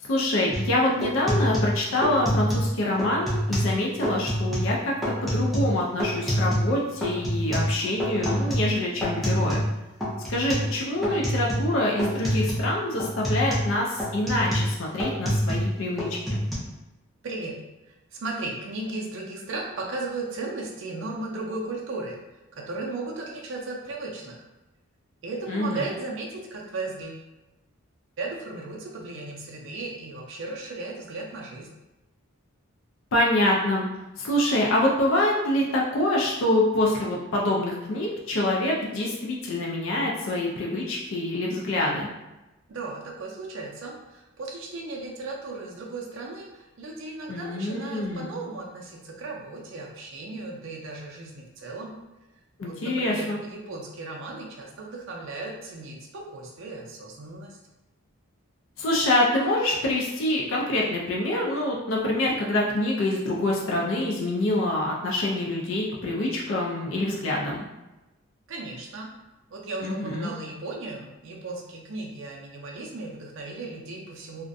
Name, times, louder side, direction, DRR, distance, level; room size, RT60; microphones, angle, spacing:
voice 1, 0.1-4.9 5.2-9.6 10.3-16.4 25.5-25.8 33.1-33.9 34.2-42.1 47.3-48.3 52.6-53.4 58.8-67.6 69.8-70.3, left 1 dB, 65° left, -2 dB, 0.4 m, -25 dB
sound 1, 0.5-0.7 1.0-2.7 3.0-3.7 4.0-4.7 5.0-6.7 7.0-9.7 10.0-10.7 11.0-11.7 12.0-12.7 13.0-15.7 16.0-16.5, equal, ahead, 0.5 m, -26 dB
voice 2, 17.2-22.2 22.5-24.4 25.2-27.2 28.2-31.7 42.7-51.9 52.6-57.6 68.5-69.2 69.5-74.4, right 3 dB, 60° right, -1 dB, 0.4 m, -36 dB
2.4 x 2.1 x 2.5 m, 1.0 s
head